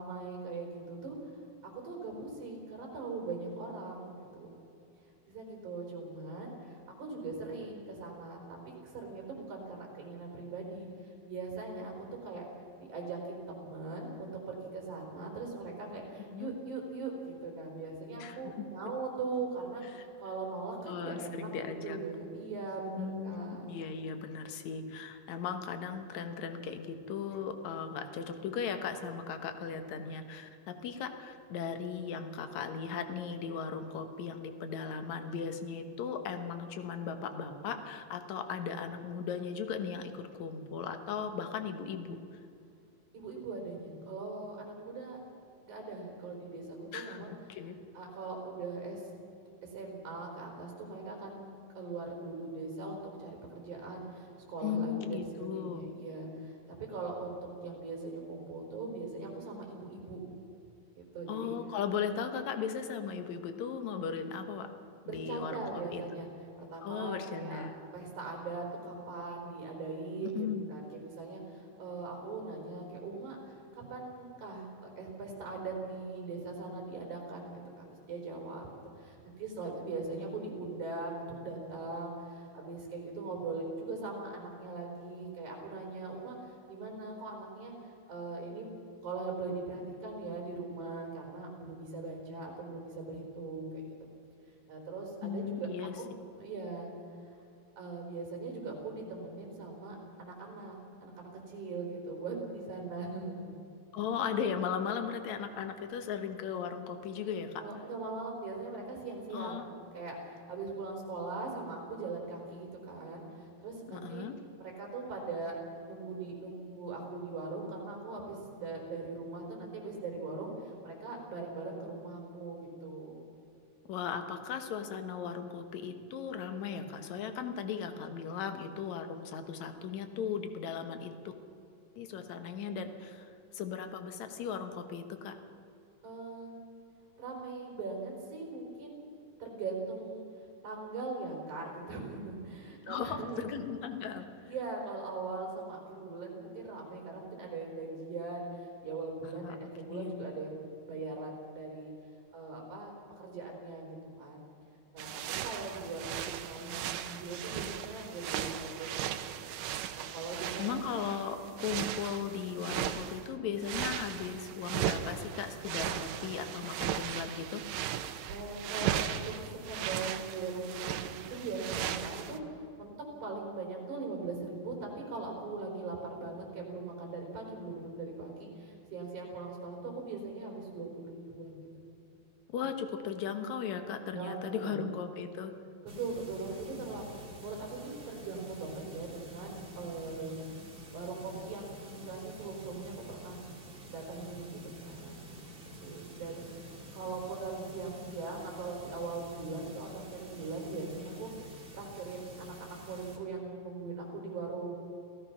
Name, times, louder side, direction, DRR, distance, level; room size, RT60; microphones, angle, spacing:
voice 1, 0.0-4.5 5.3-12.5 12.8-23.7 43.1-45.2 45.6-47.4 47.9-49.0 49.6-51.5 51.8-60.2 61.0-61.5 65.0-66.3 66.6-67.6 67.9-78.7 79.0-88.7 89.0-93.7 94.7-95.7 96.0-96.1 96.4-96.9 97.2-97.4 97.8-103.5 107.6-114.3 114.6-115.6 115.9-123.2 136.0-136.5 137.2-139.1 139.4-140.2 140.6-143.4 144.4-151.9 152.3-154.4 154.9-155.1 155.4-159.2 159.6-160.7 161.3-161.5 168.3-172.9 173.2-181.7 184.1-184.8 185.8-190.4 190.9-193.4 193.9-204.7, right 3 dB, 65° right, 0 dB, 5.4 m, -40 dB
voice 2, 18.2-18.7 19.9-20.0 20.9-22.0 23.0-42.2 46.9-47.8 54.6-55.8 61.3-64.7 65.1-66.2 66.8-67.8 70.2-70.7 95.2-95.9 103.9-107.6 109.3-109.7 113.9-114.4 123.9-131.3 132.0-135.3 142.9-144.5 149.4-149.6 149.9-150.3 160.6-167.6 182.5-185.5, left 7 dB, 65° left, 7 dB, 2.4 m, -37 dB
sound 1, 155.0-163.3 163.6-172.4, right 10 dB, 85° right, 2.4 m, -37 dB
sound 2, 185.8-203.2, right 1 dB, 20° right, 2.2 m, -49 dB
28.5 x 16.0 x 5.9 m, 2.7 s
omnidirectional pair, 3.9 m